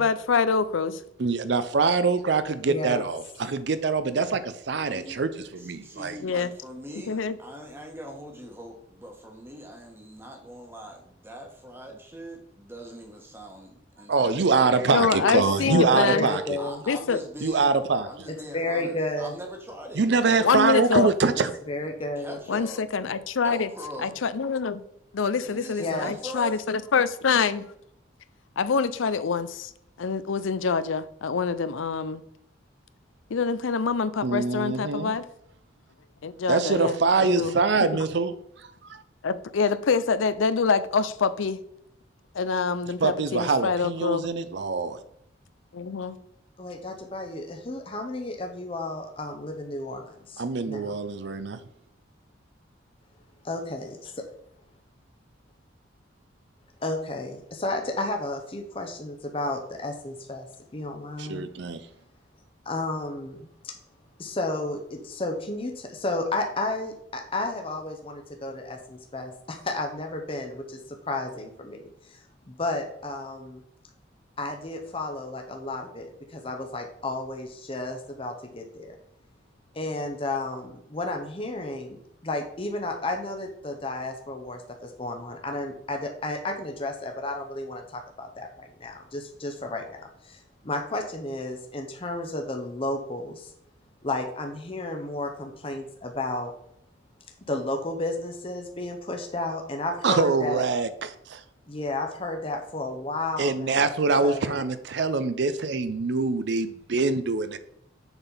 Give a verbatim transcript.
About fried okras. Yeah, now fried okra, I could get yes. that off. I could get that off, but that's like a side at churches for me. Like, yeah. For me, I, I ain't gonna hold you, Hope, but for me, I am not gonna lie. That fried shit doesn't even sound. Oh, you out of pocket, Con. You out of pocket. Being, you out of pocket. It's very good. I've never tried it. You never had fried okra with ketchup? It's very good. One second, I tried it. I tried. No, no, no, no. Listen, listen, listen. Yeah. I tried it for the first time. I've only tried it once. And it was in Georgia at one of them, um, you know, them kind of mom and pop mm-hmm. restaurant type of vibe. In Georgia, that shit a fire side, Miss Hope. Uh, yeah, the place that they, they do like hush puppy and um, the puppies with jalapenos in it, Lord. Mm-hmm. Wait, Doctor Bayou, who? How many of you all um, live in New Orleans? I'm in now? New Orleans right now. Okay, so. Okay, so I, I have a few questions about the Essence Fest, if you don't mind. Sure thing. Um, so, so can you? T- so I, I, I have always wanted to go to Essence Fest. I've never been, which is surprising for me. But um, I did follow like a lot of it because I was like always just about to get there. And um, what I'm hearing. Like, even, I, I know that the diaspora war stuff is going on. I don't, I, I, I can address that, but I don't really want to talk about that right now, just, just for right now. My question is, in terms of the locals, like, I'm hearing more complaints about the local businesses being pushed out, and I've heard Correct. That. Yeah, I've heard that for a while. And that's what I was trying to tell them. This ain't new. They've been doing it.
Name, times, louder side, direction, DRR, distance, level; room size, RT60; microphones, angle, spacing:
voice 1, 0.0-1.0 6.2-6.5 7.1-7.4 14.9-16.3 16.9-17.2 20.4-21.1 22.5-23.7 24.0-24.8 25.1-27.6 28.6-29.7 30.0-32.2 33.3-35.3 36.2-38.1 39.2-41.6 42.3-44.3 45.7-46.2, left 5 dB, 80° left, 15 dB, 0.5 m, -25 dB
voice 2, 1.2-6.1 14.1-16.6 17.4-18.1 20.0-21.5 34.2-35.1 36.5-38.3 38.9-39.0 43.0-45.0 50.4-51.6 61.2-61.8 100.0-101.4 103.4-107.6, right 4 dB, 60° right, 12 dB, 0.5 m, -24 dB
voice 3, 2.7-3.1 15.6-16.8 18.3-19.3 21.4-22.4 25.8-26.2 46.6-50.9 53.4-53.9 56.8-60.5 60.7-61.5 62.7-63.7 64.2-72.2 72.5-73.6 74.4-79.0 79.7-82.0 82.2-93.5 94.0-96.5 97.5-100.6 101.7-103.9 104.2-104.7, left 2 dB, 30° left, 4 dB, 0.7 m, -32 dB
voice 4, 4.9-5.2 5.6-14.9 15.2-15.5 16.3-17.7 18.1-20.9 21.8-21.9 22.2-22.8 23.4-24.2 25.4-26.9, right 1 dB, 10° right, 2 dB, 1.2 m, -41 dB
7.0 x 4.0 x 5.5 m, 0.74 s
head